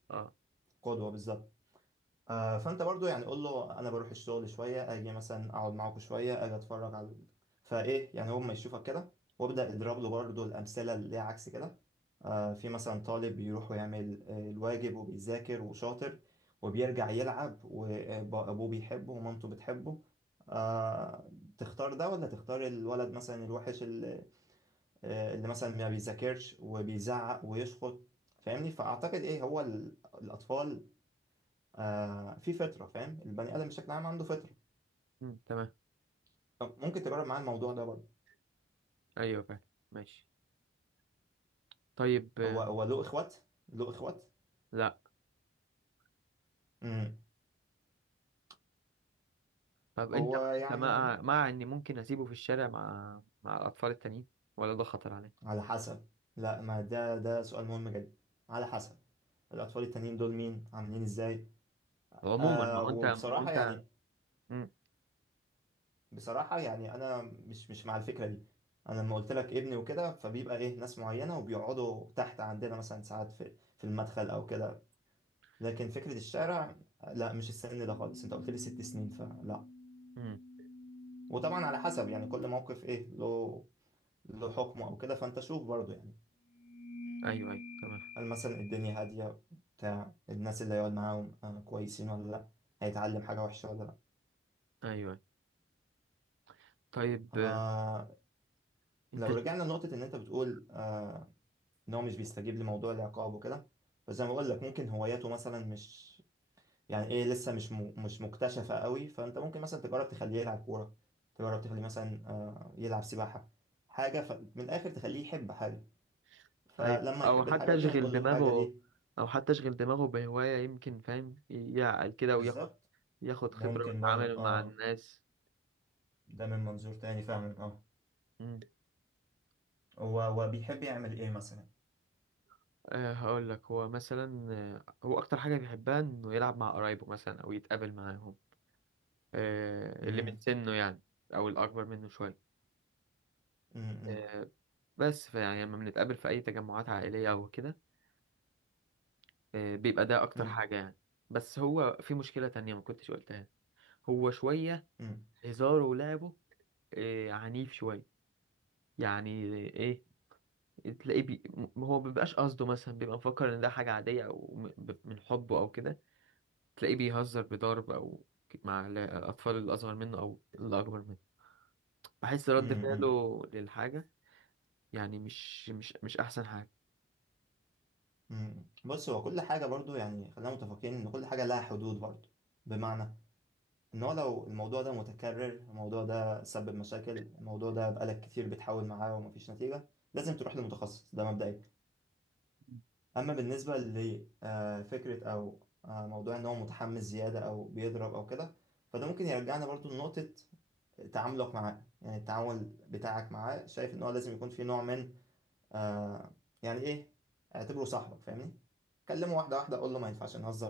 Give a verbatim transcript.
اه. قدوة بالظبط. آه فانت برضو يعني قول له انا بروح الشغل شويه، اجي مثلا اقعد معاكم شويه، اجي اتفرج على فايه يعني، هو ما يشوفك كده وابدا اضرب له برضو الامثله اللي هي عكس كده. آه في مثلا طالب بيروح ويعمل آه، الواجب وبيذاكر وشاطر، وبيرجع يلعب وابوه بيحبه ومامته بتحبه. آه تختار ده ولا تختار الولد مثلا الوحش اللي, آه، اللي مثلا ما بيذاكرش وبيزعق ويشخط؟ فاهمني؟ فاعتقد ايه هو ال- الاطفال آه في فطرة، فاهم؟ البني آدم بشكل عام عنده فطرة. مم. تمام. طب ممكن تجرب معاه الموضوع ده برضه. ايوه فاهم. ماشي. طيب. هو آه، هو له إخوات؟ له إخوات؟ لا. امم طب انت هو انت يعني مع مع اني ممكن اسيبه في الشارع مع مع الاطفال التانيين، ولا ده خطر عليه؟ على حسب. لا، ما ده ده سؤال مهم جدا. على حسب الأطفال التانيين دول مين، عاملين إزاي. عموما ما آه هو انت ما هو وبصراحة انت يعني، مم. بصراحة يعني أنا مش مش مع الفكرة دي. أنا لما قلت لك ابني وكده، فبيبقى إيه، ناس معينة وبيقعدوا تحت عندنا مثلا ساعات في في المدخل أو كده. لكن فكرة الشارع لا، مش السن ده خالص. أنت قلت لي ست سنين، فلا. مم. وطبعا على حسب يعني كل موقف ايه له له حكمه او كده، فانت شوف برضو يعني. ايوه ايوه تمام. هل مثلا الدنيا هادية، بتاع الناس اللي هيقعد معاهم آه، كويسين ولا لا، هيتعلم حاجة وحشة ولا لا. ايوه أيوة. طيب. آه، آه انت لو ش- رجعنا لنقطة ان انت بتقول آه ان هو مش بيستجيب لموضوع العقاب وكده، فزي ما بقول لك ممكن هواياته مثلا مش يعني ايه، لسه مش م... مش مكتشفة قوي. فانت ممكن مثلا تجرب تخليه يلعب كورة، تجرب تخليه مثلا آه يلعب سباحة، حاجة ف... من الآخر تخليه يحب حاجة. ايوه، فلما او يحب حتى الحاجة دي اشغل هتقول له الحاجة دماغه دي. او حتى اشغل دماغه بهواية، يمكن فاهم يعقل كده وياخد بالظبط. ياخد خبرة ممكن برضه ويتعامل مع اه، الناس. ده من منظور تاني فعلا اه. مم. هو هو بيحب يعمل ايه مثلا؟ أه هقول لك، هو مثلا آه، هو اكتر حاجة بيحبها انه يلعب مع قرايبه مثلا او يتقابل معاهم، أه اللي من امم سنه يعني، او الاكبر منه شوية. امم أه بس فيعني لما بنتقابل في اي تجمعات عائلية او كده، أه بيبقى ده اكتر امم حاجة يعني. بس هو في مشكلة تانية ما كنتش قلتها. هو شوية امم هزاره ولعبه أه عنيف شوية يعني. ايه، تلاقيه بي... م- هو مبيبقاش قصده، مثلا بيبقى مفكر ان ده حاجة عادية او م- ب- من حبه او كده. تلاقيه بيهزر بضرب او ك- مع ال- الاطفال الاصغر منه او الاكبر منه. بحس رد امم فعله للحاجة يعني مش مش مش احسن حاجة. امم بص، هو كل حاجة برضو يعني خلينا متفقين ان كل حاجة لها حدود برضو. بمعنى ان هو لو الموضوع ده متكرر، الموضوع ده سبب مشاكل، الموضوع ده بقالك كتير بتحاول معاه ومفيش نتيجة، لازم تروح لمتخصص. ده مبدئيا. اما بالنسبه لفكره او آه، موضوع ان هو متحمس زياده او بيضرب او كده، فده ممكن يرجعنا برضو لنقطه تعاملك معاه. يعني التعامل بتاعك معاه، شايف ان هو لازم يكون في نوع من آه يعني ايه، اعتبره صاحبك، فاهمني؟ كلمه واحده واحده، قول له ما ينفعش نهزر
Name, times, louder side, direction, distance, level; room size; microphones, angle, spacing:
voice 1, 0.8-1.5 2.3-7.3 7.7-9.1 9.4-11.8 12.2-16.2 16.6-20.0 20.5-24.3 25.0-28.1 28.4-30.9 31.7-34.5 36.6-38.1 42.4-43.4 43.7-44.2 46.8-47.2 50.1-51.1 55.4-56.0 56.4-58.1 58.5-59.0 59.5-61.5 62.4-63.8 66.1-68.5 68.9-74.8 75.6-79.7 81.3-83.6 84.2-86.2 88.2-92.5 92.8-93.9 97.3-98.1 99.1-101.3 101.9-103.6 104.1-106.2 106.9-110.9 111.4-113.4 113.9-115.8 116.7-118.7 122.4-122.7 123.5-124.7 126.3-127.8 130.0-131.7 140.0-140.4 143.7-144.3 150.4-150.6 155.0-155.2 172.6-173.1 178.3-182.2 182.7-183.2 183.9-189.9 190.1-191.6 193.1-198.5 198.9-200.3 201.0-205.2 205.7-206.3 206.6-207.1 207.5-208.6 209.1-210.6, right 1 dB, 20° right, 0.8 m, -38 dB
voice 2, 35.2-35.7 39.2-39.6 39.9-40.2 42.0-42.6 44.7-45.0 50.0-50.3 50.7-54.2 54.6-55.3 62.2-63.8 64.5-64.7 80.2-80.4 87.2-88.0 94.8-95.2 96.9-97.6 99.1-99.3 116.8-118.7 119.2-122.6 123.2-125.0 128.4-128.7 132.9-138.3 139.3-141.0 141.3-142.3 144.0-144.5 145.0-147.7 149.5-150.9 151.3-153.4 154.1-154.8 155.4-156.4 156.9-158.0 159.0-160.0 160.8-166.0 166.8-168.2 168.6-171.2 172.2-174.0 174.9-176.7 192.7-192.8, right 6 dB, 90° right, 0.4 m, -34 dB
sound 1, 77.8-82.7 86.5-89.1, left 2 dB, 45° left, 0.7 m, -48 dB
3.6 x 2.7 x 4.2 m
head